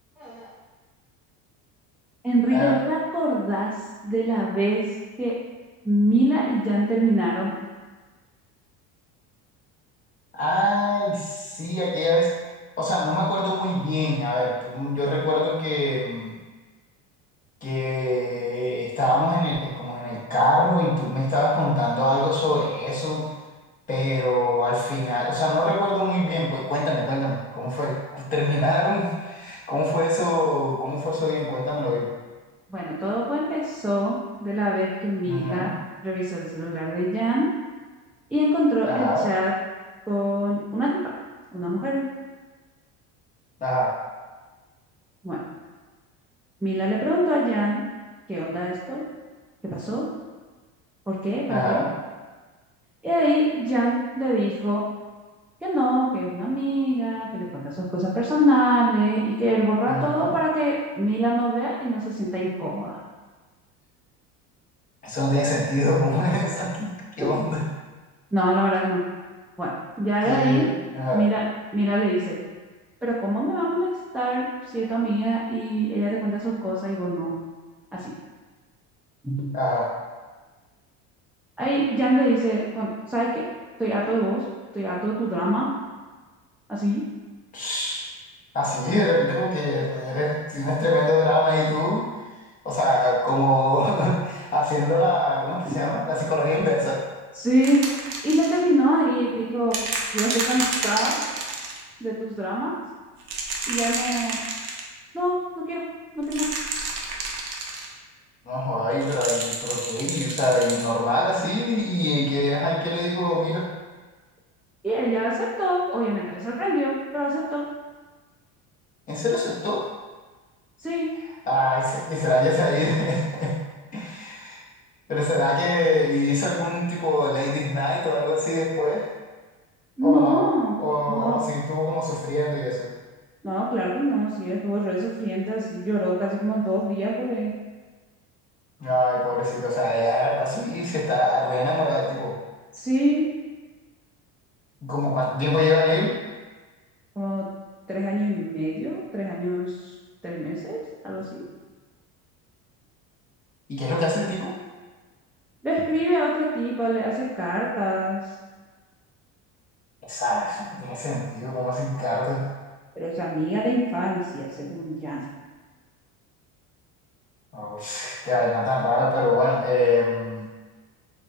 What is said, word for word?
Enrique, ¿no te acordás de la vez que Mina y Jan terminaron? Ay, sí, aquella vez, o sea, no me acuerdo muy bien, a ver, yo recuerdo que, que estábamos en el, como en el carro y tú me estabas contando algo sobre eso, pero al final, o sea, no recuerdo muy bien, pues cuéntame, cuéntame, ¿cómo fue? ¿Terminaron? ¿Cómo fue eso? ¿Cómo fue eso bien? Cuéntamelo bien. Bueno, todo empezó de la vez que Ujú. Mika revisó el celular de Jan y encontró el Ajá, chat con una tipa, una mujer. ajá, Bueno, Mila le preguntó a Jan qué onda esto, qué pasó, por qué, para ajá. qué. Y ahí Jan le dijo que no, que es una amiga, que le cuenta sus cosas personales y que él borra todo Ujú. para que Mila no vea y no se sienta incómoda. Eso no tiene sentido, ¿cómo es eso? ¿Qué onda? No, la verdad no. Bueno, ya de Que, ahí, ajá. mira, mira le dice, pero ¿cómo me va a molestar si es tu amiga y ella te cuenta sus cosas y vos no? Así. Ajá. Ahí Jan le dice, bueno, ¿sabes qué? Estoy harto de vos, estoy harto de tu drama, así. Así, de repente como que eres, tienes tremendo drama y tú, o sea, como haciendo la, ¿cómo es que se llama? La psicología inversa. Sí, y le terminó ahí, dijo, yo estoy cansada de tus dramas y ya no, no, no quiero, no quiero más. No, joder, pero, pero qué, o sea, y normal así, y que, ay, ¿qué le digo? Mira, Y ella aceptó, obviamente le sorprendió, pero aceptó. ¿en serio aceptó? Sí. Ay, se- ¿y será que se ha ido? Pero será que hizo algún tipo de Lady Night o algo así después? ¿O no? No, ¿O sí no, estuvo como sufriendo y eso? no, claro que no, sí, estuvo re sufriente, así lloró casi como dos días por él. Ay, pobrecito, o sea, ella así se está re enamorada, tipo, Sí, ¿cómo cuánto tiempo llevan ahí? como tres años y medio, tres años, tres meses, algo así. ¿Y qué es lo que hace el tipo? Le escribe a otro tipo, le hace cartas, ¿Sabes? No tiene sentido, como sin cartas. pero es amiga de infancia, según Jan. Uy, qué vaina tan rara, pero bueno, eh,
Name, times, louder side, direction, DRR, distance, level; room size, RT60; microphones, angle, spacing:
voice 1, 0.2-0.5 2.2-3.7 4.0-4.8 5.2-5.4 5.8-7.6 32.7-35.7 36.0-37.5 38.3-39.5 40.1-41.0 41.5-42.1 45.2-45.4 46.6-47.9 48.3-49.1 49.6-50.1 51.1-51.9 53.0-54.8 55.6-63.0 67.2-67.3 68.3-69.0 69.6-69.7 70.0-70.7 71.1-71.4 71.7-72.4 73.0-74.5 74.7-77.4 77.9-78.1 79.2-79.5 81.6-83.4 83.8-84.4 84.7-85.7 86.7-87.0 95.7-95.8 97.3-97.8 98.2-99.9 100.1-101.2 102.0-102.8 103.7-104.4 105.1-105.8 106.1-106.5 114.8-117.6 120.8-121.1 130.0-130.7 131.1-131.4 133.4-137.5 142.7-143.3 147.2-147.5 147.9-149.9 150.2-151.4 155.6-158.3 163.0-165.2, right 1 dB, 5° right, -7 dB, 0.4 m, -24 dB
voice 2, 10.3-12.3 12.8-16.3 17.6-23.3 23.9-32.1 35.3-35.7 38.9-39.3 43.6-43.9 51.5-51.9 59.9-60.3 65.0-67.6 70.2-71.2 79.5-79.9 87.5-88.1 88.5-92.0 92.6-97.0 108.5-113.7 119.1-119.8 121.5-123.5 123.9-124.6 125.1-129.1 130.0-130.4 130.8-132.9 138.8-142.4 144.8-146.1 153.7-154.6 160.1-162.4 167.5-170.5, left 1 dB, 20° left, -4 dB, 0.8 m, -24 dB
sound 1, 97.6-98.6 99.7-101.8 103.2-104.9 106.2-107.9 109.0-110.9 112.0-112.1, right 3 dB, 85° right, 0.7 m, -30 dB
4.5 x 2.2 x 2.5 m, 1.3 s
supercardioid pair, 125°, 36 cm